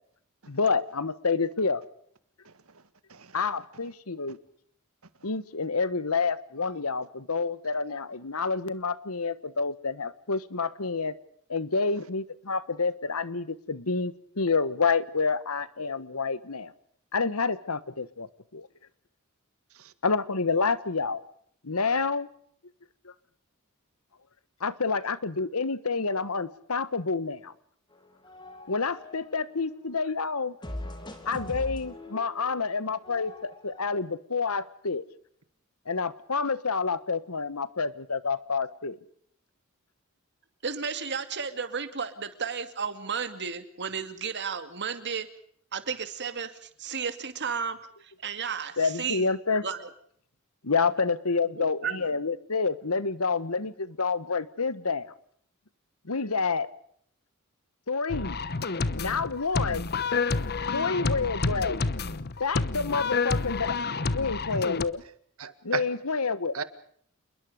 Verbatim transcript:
But I'm gonna say this here. I appreciate each and every last one of y'all, for those that are now acknowledging my pen, for those that have pushed my pen and gave me the confidence that I needed to be here right where I am right now. I didn't have this confidence once before. I'm not gonna even lie to y'all. Now, I feel like I can do anything and I'm unstoppable now. When I spit that piece today, y'all, I gave my honor and my praise to, to Allie before I spit. And I promise y'all I felt her in my presence as I started spitting. Just make sure y'all check the replay, the things on Monday when it get out. Monday, I think it's seven C S T time. And y'all see, like, y'all finna see us go in with this. Let me go, let me just go and break this down. We got three, not one, three red grades. That's the motherfucking back. We ain't playing with. We ain't playing with.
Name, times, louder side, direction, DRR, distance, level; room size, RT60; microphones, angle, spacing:
voice 1, 0.5-1.8 3.3-4.4 5.2-11.1 11.5-16.7 17.1-18.3 18.5-18.7 20.0-21.2 21.6-22.3 24.6-27.5 28.7-30.5 31.3-35.0 35.9-39.0 48.8-49.6 50.6-55.1 56.1-56.7 57.9-58.4 58.9-59.9 60.7-61.8 62.2-63.8 64.1-65.0 65.6-66.5, left 4 dB, 80° left, 16 dB, 1.4 m, -28 dB
sound 1, 27.9-30.1 30.6-34.0, left 1 dB, 20° left, 3.2 m, -42 dB
voice 2, 40.6-45.3 45.7-49.3 49.6-49.9 51.6-52.2, right 6 dB, 55° right, 10 dB, 2.5 m, -33 dB
sound 2, 58.1-64.8, left 4 dB, 50° left, 1.1 m, -29 dB
voice 3, 65.4-65.9 66.5-66.6, right 5 dB, 75° right, 12 dB, 1.9 m, -34 dB
28.5 x 21.5 x 5.1 m, 0.64 s
head